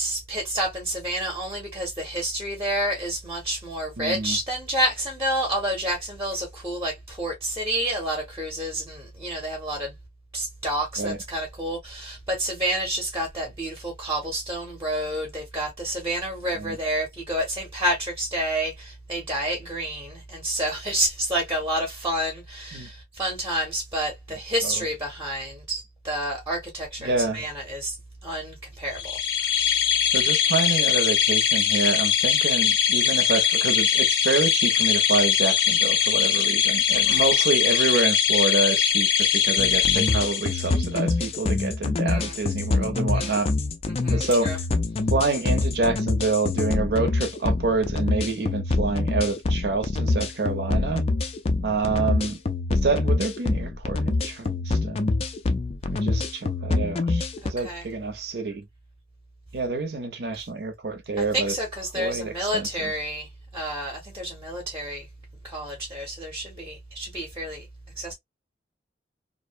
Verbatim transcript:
pit stop in Savannah only because the history there is much more rich mm. than Jacksonville. Although Jacksonville is a cool like port city, a lot of cruises, and you know they have a lot of docks. Right. That's kind of cool. But Savannah's just got that beautiful cobblestone road. They've got the Savannah River mm. there. If you go at Saint Patrick's Day, they dye it green, and so it's just like a lot of fun, mm. fun times. But the history oh. behind the architecture yeah. in Savannah is uncomparable. So just planning out a vacation here, I'm thinking even if I, because it's, it's fairly cheap for me to fly to Jacksonville for whatever reason. And mostly everywhere in Florida is cheap just because I guess they probably subsidize people to get to down to Disney World and whatnot. Mm-hmm, so true. Flying into Jacksonville, doing a road trip upwards, and maybe even flying out of Charleston, South Carolina. Um, is that, would there be an airport in Charleston? Let me just check that out. Is okay. that a big enough city? Yeah, there is an international airport there. I think so, because there's a military, uh, I think there's a military college there, so there should be, it should be fairly accessible.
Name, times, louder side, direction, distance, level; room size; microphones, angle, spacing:
voice 1, 0.0-9.9 10.3-28.0 28.2-29.1 36.9-37.3 42.0-42.4 43.1-43.4 43.9-44.6 57.4-57.9 61.2-65.1 65.4-67.7 68.0-68.1, right 1 dB, 15° right, 0.7 m, -29 dB
voice 2, 4.0-4.4 11.0-11.2 16.5-16.8 22.7-22.9 24.6-24.7 27.0-27.4 30.1-43.5 44.1-44.6 45.1-51.0 51.6-52.4 52.7-55.1 55.8-58.6 59.5-61.5 62.0-62.9, right 3 dB, 60° right, 0.6 m, -27 dB
sound 1, 29.0-40.8, left 9 dB, 85° left, 0.7 m, -21 dB
sound 2, 39.6-57.5, left 3 dB, 30° left, 0.3 m, -25 dB
2.5 x 2.1 x 2.4 m
head